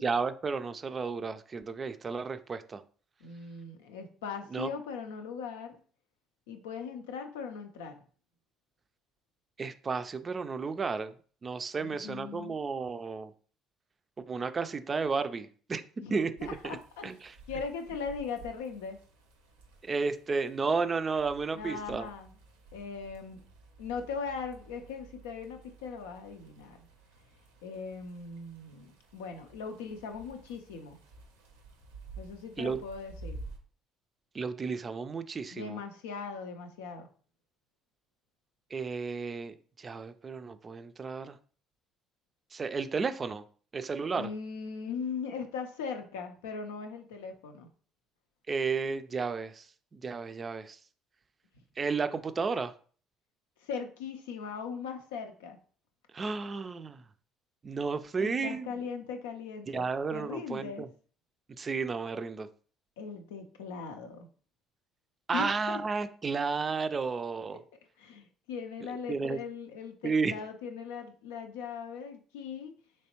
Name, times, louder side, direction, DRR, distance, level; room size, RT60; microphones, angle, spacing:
voice 1, 0.0-2.8 4.5-4.7 9.6-11.1 11.4-13.3 14.3-15.8 16.1-16.8 17.0-17.3 19.8-22.1 32.6-32.8 34.3-35.8 38.7-41.4 42.5-43.4 43.7-44.3 48.5-49.7 49.9-50.8 51.8-52.7 56.1-57.0 57.6-58.7 59.7-60.9 61.6-62.5 65.3-67.6 69.1-69.4 70.0-70.3, right 4 dB, 35° right, 11 dB, 0.3 m, -32 dB
voice 2, 3.2-5.8 6.5-8.0 11.8-12.6 16.0-17.1 17.5-19.0 21.5-22.3 22.7-23.4 23.8-26.9 27.6-31.0 32.2-33.4 35.5-37.1 44.2-47.7 53.6-55.6 58.2-59.8 60.1-60.9 63.0-64.3 65.3-65.8 68.0-72.8, left 5 dB, 85° left, 5 dB, 0.4 m, -39 dB
sound 1, 16.4-33.6, right 3 dB, 90° right, 0.6 m, -52 dB
3.3 x 3.0 x 2.9 m, 0.43 s
hypercardioid pair, 60°, 0 cm